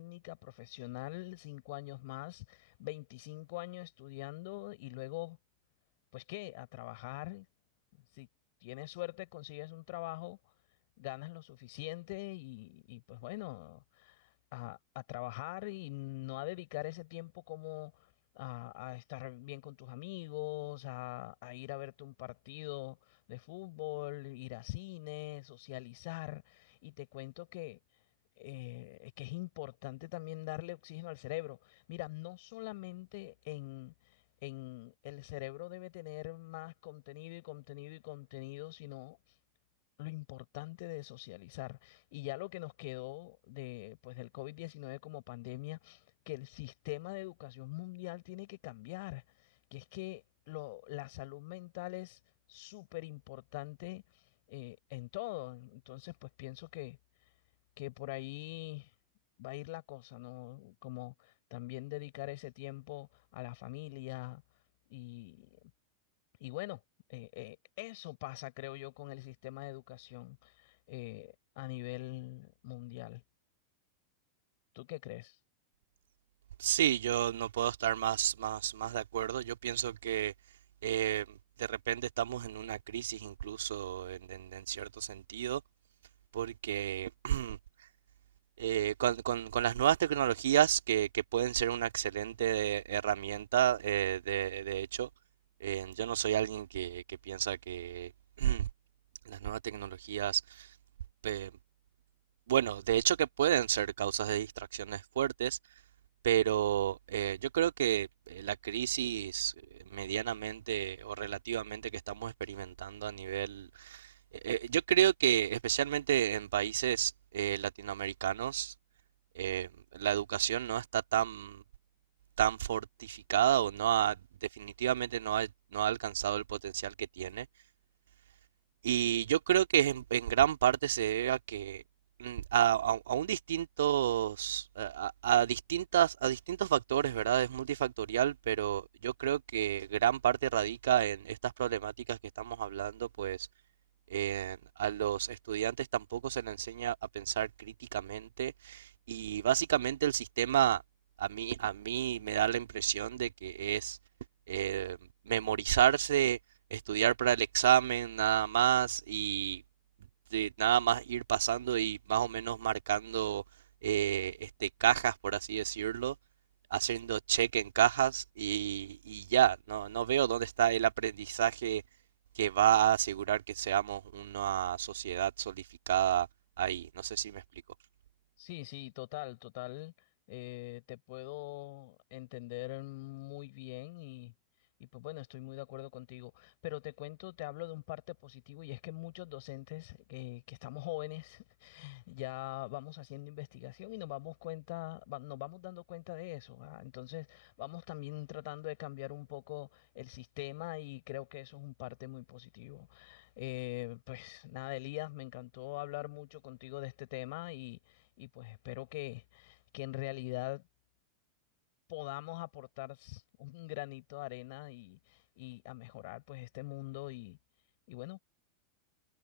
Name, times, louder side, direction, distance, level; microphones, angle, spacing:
voice 1, 0.0-5.4 6.1-7.5 8.1-8.3 8.6-10.5 11.0-27.8 28.4-39.4 40.0-52.2 52.5-57.0 57.8-58.9 59.4-64.4 64.9-65.5 66.4-66.8 67.1-73.2 74.7-75.4 178.4-184.3 184.8-210.6 211.9-217.4 217.9-218.2, left 22 dB, 50° left, 6.1 m, -43 dB
voice 2, 76.6-80.3 80.8-81.2 81.6-85.6 86.3-87.6 88.6-95.1 95.6-98.1 98.4-98.7 99.3-100.7 101.2-101.5 102.5-105.6 106.2-109.5 109.9-114.0 114.4-118.7 119.3-121.6 122.4-124.2 124.6-127.5 128.8-131.8 132.2-143.5 144.1-150.8 151.2-154.0 154.5-155.0 155.3-156.4 156.7-159.6 160.3-163.4 163.8-166.1 166.7-171.8 172.4-176.3 176.6-177.4, right 11 dB, 60° right, 2.7 m, -31 dB
figure-of-eight pair, 90°, 0 cm